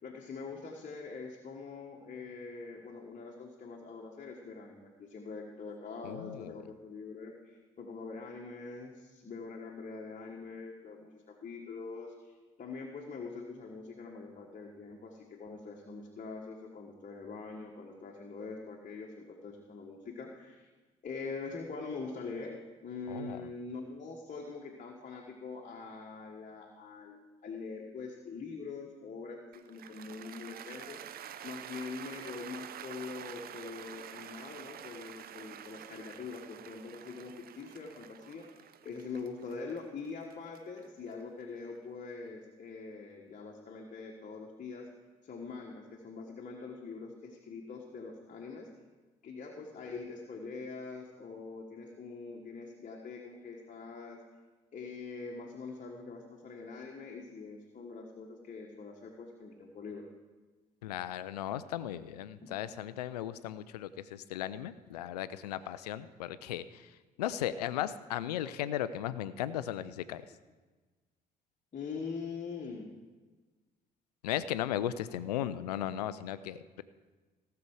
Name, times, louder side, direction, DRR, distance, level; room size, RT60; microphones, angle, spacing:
voice 1, 0.0-20.7 21.0-22.6 22.8-31.0 31.4-44.9 45.2-48.7 49.2-54.2 54.7-60.1 62.4-62.5 71.7-72.9, left 4 dB, 40° left, -1 dB, 1.5 m, -44 dB
voice 2, 6.0-6.5 23.1-23.4 60.8-66.9 67.2-70.2 74.2-76.8, left 11 dB, 85° left, 15 dB, 0.5 m, -36 dB
Cheering / Applause, 29.5-41.8, right 10 dB, 50° right, 0.6 m, -48 dB
17.5 x 6.9 x 4.8 m, 1.3 s
hypercardioid pair, 50°, 20 cm